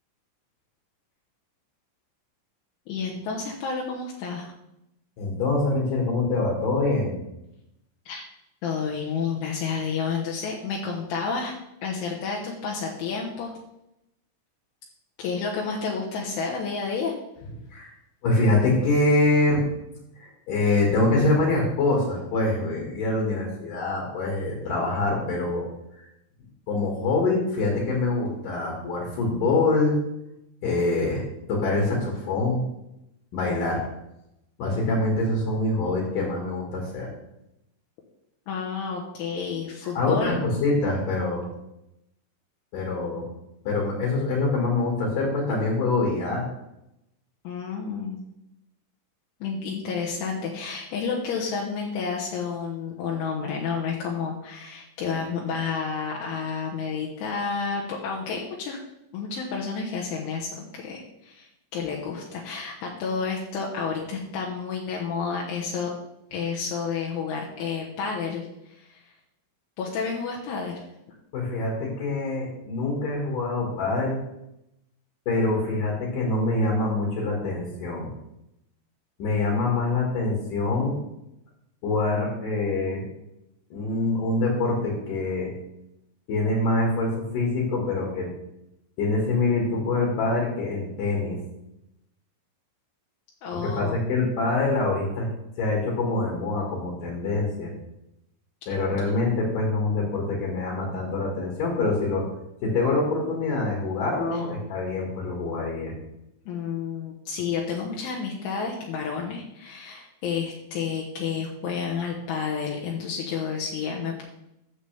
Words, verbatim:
Y entonces, Pablo, ¿cómo estás? Entonces, Michelle, ¿cómo te va? ¿Todo bien? Todo bien, gracias a Dios. Entonces, me contabas acerca de tus pasatiempos. ¿Qué es lo que más te gusta hacer día a día? Pues fíjate que eh, tengo que hacer varias cosas, pues eh, ir a la universidad, pues eh, trabajar, pero como hobby, fíjate que me gusta jugar fútbol, eh, tocar el saxofón, bailar. Básicamente esos son mis hobbies que más me gusta hacer. Ah, ok. Hago otras Fútbol. cositas, pero, pero, pero eso es lo que más me gusta hacer, pues también juego billar. Mm, in- interesante. Es lo que usualmente hace un, un hombre, ¿no? No es como que vas, vas a, a meditar, po- aunque hay muchas, muchas personas que hacen eso, que, que les gusta. A todo esto, ahorita está muy de moda eso, eso de jugar eh, pádel. ¿Vos también jugás pádel? Pues fíjate que nunca he jugado pádel, pero fíjate que no me llama mucho la atención. Me llama más la atención jugar eh, un, un deporte que tiene más esfuerzo físico, pero que tiene similitud con el pádel, que es el tenis. Lo que pasa es Oh, que el pádel ahorita se ha hecho como de moda, como tendencia, pero realmente pues no es un deporte que me llama tanto la atención, pero si lo, si tengo la oportunidad de jugarlo, está bien, pues lo jugaría. mm, sí, yo tengo muchas amistades varones, este, que juegan al pádel. Entonces yo decía, me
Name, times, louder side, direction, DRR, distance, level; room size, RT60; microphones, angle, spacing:
voice 1, 2.9-4.5 8.1-8.2 8.6-11.5 11.8-13.5 15.2-17.1 38.5-40.4 47.4-48.2 49.4-58.8 59.1-65.9 66.3-69.1 69.8-70.8 93.4-94.0 106.5-114.2, left 5 dB, 75° left, -2 dB, 3.3 m, -30 dB
voice 2, 5.2-7.2 17.7-17.9 18.2-19.6 20.2-25.7 26.0-26.1 26.7-29.9 30.6-32.6 33.3-33.8 34.6-37.1 39.9-41.5 42.7-43.3 43.6-46.4 71.3-74.2 75.3-78.1 79.2-81.0 81.8-83.0 83.7-85.5 86.3-88.3 89.0-91.4 93.5-95.3 95.6-97.7 98.7-102.2 102.6-105.9, left 2 dB, 55° left, -2 dB, 2.6 m, -25 dB
12.5 x 7.1 x 3.4 m, 0.85 s
omnidirectional pair, 6.0 m